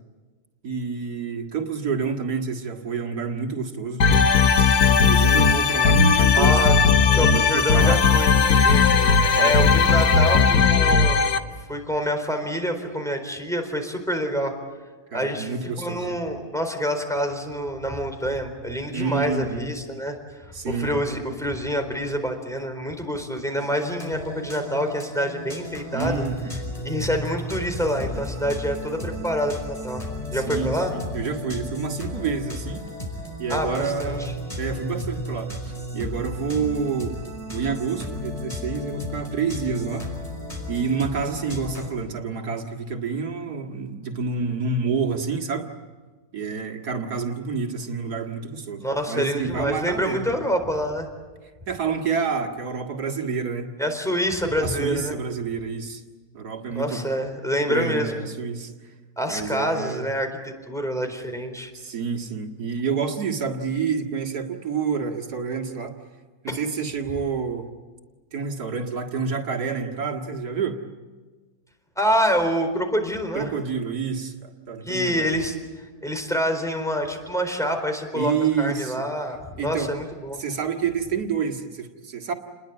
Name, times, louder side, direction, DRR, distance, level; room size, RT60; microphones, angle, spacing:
voice 1, 0.6-4.1 5.1-6.6 7.3-8.0 9.3-9.7 15.1-16.1 18.9-19.7 20.5-21.0 25.9-26.5 30.3-32.8 33.4-37.2 37.5-40.1 40.7-45.7 46.3-50.3 51.7-53.8 54.6-56.0 56.3-57.1 57.7-58.7 59.3-60.1 61.7-66.0 66.4-67.7 68.3-70.8 73.3-75.3 78.1-79.0 79.6-79.9 80.4-82.3, right 5 dB, 80° right, 3 dB, 2.4 m, -28 dB
sound 1, 4.0-11.4, left 5 dB, 75° left, 1.7 m, -17 dB
voice 2, 6.3-6.8 7.1-8.9 9.3-11.2 11.7-14.6 15.1-20.2 20.7-26.2 26.8-30.0 30.3-30.9 33.5-34.3 48.8-51.1 53.8-55.2 56.7-58.2 59.2-61.7 66.5-66.6 72.0-73.5 74.9-75.5 76.0-80.4, equal, ahead, 5 dB, 4.1 m, -26 dB
sound 2, 23.6-41.9, left 1 dB, 20° left, 5.4 m, -34 dB
30.0 x 21.0 x 8.8 m, 1.4 s
omnidirectional pair, 1.6 m